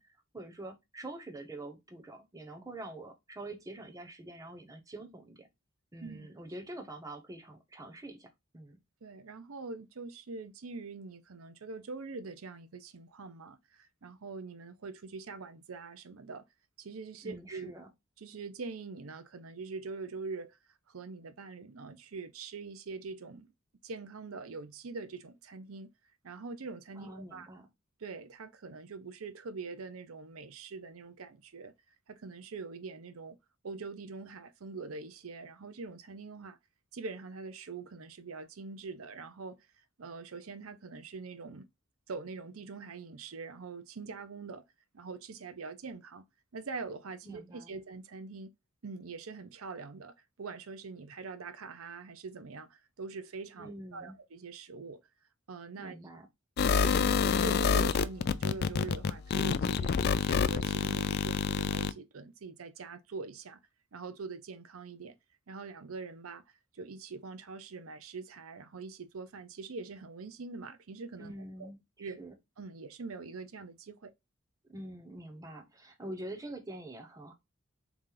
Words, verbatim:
或者说收拾的这个步骤，也能够让我稍微节省一下时间，然后也能轻松一点。嗯，嗯，我觉得这个方法我可以尝尝试一下。嗯。对，然后就是基于你可能周六周日的这样一个情况嘛，然后你们会出去下馆子啊什么的，其实是嗯，可以是啊。就是建议你呢，可能就是周六周日和你的伴侣呢，去吃一些这种健康的、有机的这种餐厅。然后这种餐厅的哦，明话，白。对，它可能就不是特别的那种美式的那种感觉，它可能是有一点那种欧洲地中海风格的一些。然后这种餐厅的话，基本上它的食物可能是比较精致的。然后，呃，首先它可能是那种走那种地中海饮食，然后轻加工的，然后吃起来比较健康。那再有的话，其实明白。这些餐餐厅，嗯，也是很漂亮的，不管说是你拍照打卡哈，还是怎么样，都是非常漂亮嗯，的这些食物。呃，那明白。如果说你们周六周日的话，可以就是几顿，自己在家做一下，然后做的健康一点。然后两个人吧，就一起逛超市买食材，然后一起做饭，其实也是很温馨的嘛。平时可能工作嗯，日，是。嗯，也是没有一个这样的机会。嗯，明白。呃我觉得这个建议也很好。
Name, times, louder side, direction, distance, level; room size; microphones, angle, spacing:
voice 1, 0.0-5.5 5.9-8.8 17.2-17.9 27.0-27.7 47.2-47.8 53.6-54.2 55.8-56.3 71.2-72.3 74.7-77.3, right 1 dB, 15° right, 0.7 m, -45 dB
voice 2, 6.0-6.3 9.0-16.4 16.8-17.7 18.2-20.6 20.9-23.5 23.8-25.9 26.2-27.5 28.0-31.7 32.1-33.4 33.6-36.6 36.9-39.7 40.0-41.7 42.1-44.6 44.9-46.2 46.5-48.5 48.8-55.0 55.5-56.0 56.6-59.9 60.2-63.6 63.9-65.1 65.5-66.4 66.7-71.3 71.6-71.7 72.0-72.2 72.6-74.1, right 4 dB, 90° right, 0.6 m, -43 dB
sound 1, 56.6-61.9, left 6 dB, 50° left, 0.3 m, -27 dB
3.7 x 3.0 x 3.8 m
head